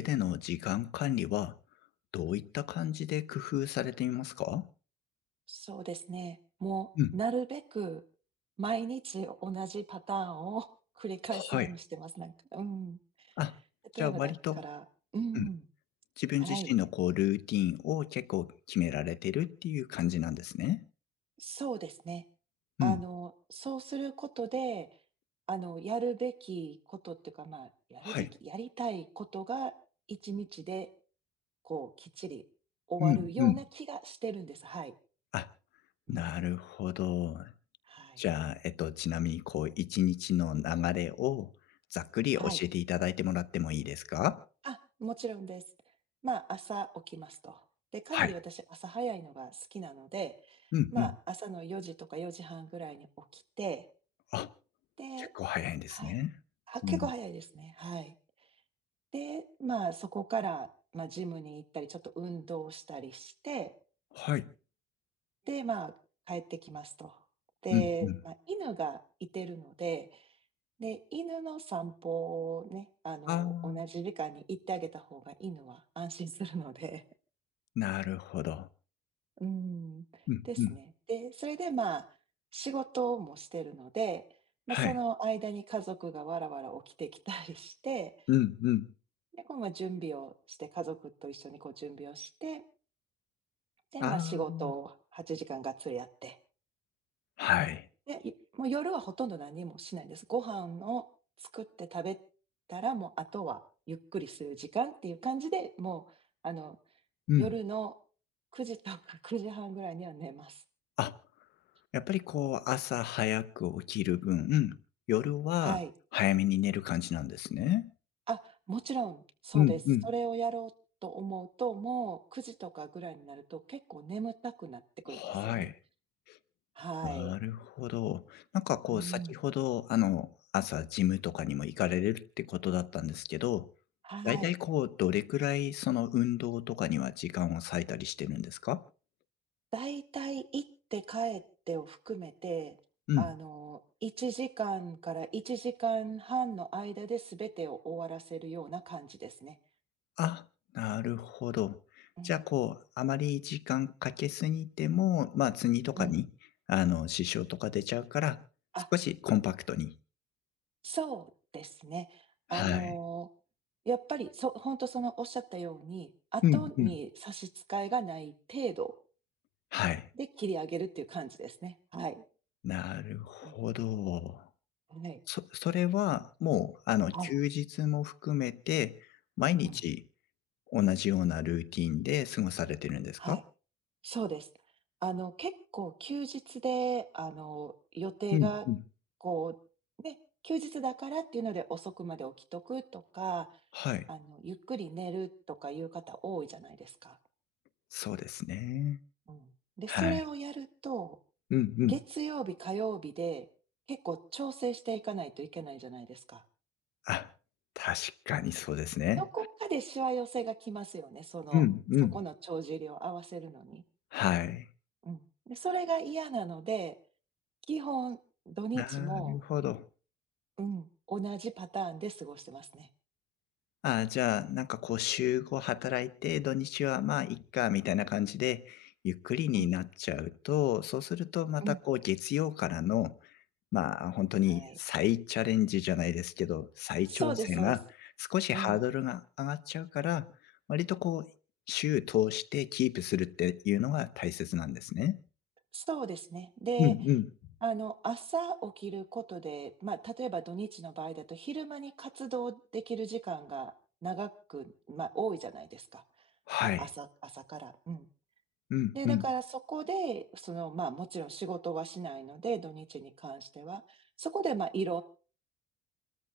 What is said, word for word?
での時間管理はどういった感じで工夫されていますか？そうですね。もううん。なるべく毎日同じパターンを繰り返すはい。ようにしてます、なんか、うん。あ、じゃあ例えばだ割とからううん、ん、自分自はい。身のこうルーティンを結構決められてるっていう感じなんですね。そうですね。うん。あの、そうすることで、あの、やるべきことっていうか、まあ、やるはい。べきやりたいことがいちにちで、こうきっちりう終わるようなんうん。気がしてるんです。はい。あ、なるほど。はい。じゃあ、えっと、ちなみにこういちにちの流れをざっくり教はい。えていただいてもらってもいいですか？あ、もちろんです。まあ、朝起きますと。で、かなはい。り私朝早いのが好きなので、うんうん。まあ、朝のよじとかよじはんぐらいに起きて、あ、結で構早いんですはい。ね。あ、うん。結構早いですね。はい。で、まあ、そこから、まあ、ジムに行ったり、ちょっと運動したりして、はい。で、まあ、帰ってきますと。で、うんうん。まあ、犬がいてるので、で、犬の散歩をね、あの、同ああ、じ時間に行ってあげた方が犬は安心するので、なるほど。うん、うんうん。ですね。で、それで、まあ、仕事もしてるので、まあ、はい。その間に家族がわらわら起きてきたりして、うんうん。で、こう、ま、準備をして、家族と一緒にこう準備をして、で、まあ、仕ああ、事をはちじかんがっつりやって、はい。で、いもう夜はほとんど何もしないんです。ご飯を作って食べたら、もうあとはゆっくりする時間っていう感じで、もう、あの、うん。夜のくじとかくじはんぐらいには寝ます。あ、やっぱりこう朝早く起きる分、夜ははい。早めに寝る感じなんですね。あ、もちろんそうです。そうんうん。れをやろうと思うと、もうくじとかぐらいになると結構眠たくなってくるんですよ。はい。はい。なるほど。なんかこう先うん。ほど、あの、朝ジムとかにも行かれるってことだったんですけど、だいたいはい。こうどれくらいその運動とかには時間を割いたりしてるんですか？だいたい行って帰ってを含めて、あうん。の、いちじかんからいちじかんはんの間で全てを終わらせるような感じですね。あ、なるほど。じゃあ、うん。こう、あまり時間かけすぎても、まあ、次とうん。かに、あの、支障とか出ちゃうから、あ、少しコンパクトに。そうですね。あはい。の、やっぱり、そほんとそのおっしゃったように、後うんうん。に差し支えがない程度はい。で切り上げるっていう感じですね。はい。なるうん。ほど。はい。そそれはもう、あの、はい。休日も含めて、毎うん。日同じようなルーティンで過ごされてるんですはい。か？そうです。あの、結構休日で、あの、予定がうんうん。こう、ね、休日だからっていうので遅くまで起きとくとか、はい。あの、ゆっくり寝るとかいう方多いじゃないですか。そうですね。うん。で、そはい。れをやると、うんうん。月曜日、火曜日で結構調整していかないといけないじゃないですか。あ、確かにそうですね。どこかでしわ寄せがきますよね、その、うんうん。そこの帳尻を合わせるのに。はい。うん。で、それが嫌なので、基本土な日も、るほど。うん、同じパターンで過ごしてますね。ああ、じゃあ、なんかこう週ご働いて、土日はまあ、いっかみたいな感じで、ゆっくりになっちゃうと、そうするとまうん、たこう月曜からの、まあ、ほんとにはい。再チャレンジじゃないですけど、再挑そうです戦がそうです。少しハーうん、ドルが上がっちゃうから、割とこう、週通してキープするっていうのが大切なんですね。そうですね。で、うんうん。あの、朝起きることで、まあ、例えば土日の場合だと、昼間に活動できる時間が長く、まあ、多いじゃないですか。はい。朝朝から。うん。で、うんうん。だからそこで、その、まあ、もちろん仕事はしないので、土日に関しては。そこで、まあ、いろ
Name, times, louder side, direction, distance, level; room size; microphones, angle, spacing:
voice 1, 0.0-1.6 2.1-4.7 7.0-7.1 11.3-11.7 13.4-13.5 13.9-14.6 15.3-15.5 16.2-20.8 22.8-23.0 28.0-28.3 33.0-33.6 35.3-35.5 36.1-37.5 38.2-41.5 41.9-44.4 48.1-48.3 50.7-51.1 54.3-54.5 55.2-56.3 56.8-57.0 64.1-64.5 67.7-68.2 73.3-73.8 77.8-78.7 80.3-80.7 84.7-85.0 88.3-88.9 94.0-94.7 97.4-97.9 107.3-107.5 111.0-111.2 111.9-114.8 115.1-115.8 116.1-117.9 119.5-120.1 125.1-125.8 126.3-126.4 127.0-133.7 134.2-138.8 143.1-143.3 150.2-150.5 150.7-156.3 156.7-158.4 158.9-159.9 162.5-163.0 166.4-166.9 169.7-170.1 172.6-174.5 175.3-179.0 179.4-180.0 180.7-183.4 188.3-188.8 193.7-194.1 197.9-199.0 199.9-200.2 201.5-202.0 207.0-207.3 207.8-209.2 211.5-212.2 214.1-214.7 218.7-219.8 223.8-233.1 233.7-237.8 238.2-240.3 240.7-241.3 241.7-245.2 246.8-247.3 256.5-256.9 258.7-259.3, left 13 dB, 75° left, 0.8 m, -31 dB
voice 2, 5.5-8.0 8.6-10.7 11.0-13.0 13.9-14.8 15.1-15.7 16.4-16.7 21.4-22.2 22.8-24.9 25.5-29.7 30.1-30.9 31.6-32.4 32.9-34.9 36.1-36.2 37.9-38.2 42.4-42.6 44.6-45.6 46.2-47.6 47.9-50.6 50.9-53.1 53.3-53.8 55.0-55.3 55.9-56.2 56.7-58.1 59.1-60.7 60.9-63.7 65.5-65.9 66.3-67.2 67.6-69.0 69.3-70.3 70.8-77.0 79.4-82.0 82.5-84.2 84.7-88.1 89.4-91.0 91.2-92.6 93.9-96.4 98.1-101.0 101.4-102.2 102.7-103.6 103.9-106.1 106.4-106.8 107.4-107.9 108.5-110.6 115.6-115.9 118.3-120.7 121.0-125.7 126.8-127.3 128.9-129.4 134.0-134.5 139.7-140.6 140.9-141.4 141.7-142.8 143.2-149.5 152.2-152.4 155.9-156.2 158.7-158.9 160.8-161.3 161.5-162.2 162.5-163.3 163.8-168.9 170.2-172.2 173.4-173.6 174.9-175.2 177.1-177.3 179.6-179.8 183.2-183.4 184.0-184.5 185.0-188.6 189.2-189.5 190.0-190.1 190.4-193.5 194.1-197.2 199.3-201.2 201.8-203.4 203.9-206.4 209.2-211.6 212.1-213.8 215.0-216.9 217.7-218.2 218.5-219.3 220.6-222.9 229.5-229.7 231.6-231.8 234.5-234.7 237.1-237.8 238.5-238.8 245.7-246.9 247.6-253.7 254.0-256.0 256.6-258.1 258.9-265.0, right 6 dB, 35° right, 1.6 m, -37 dB
29.0 x 13.5 x 2.3 m
cardioid pair, 110°, 17 cm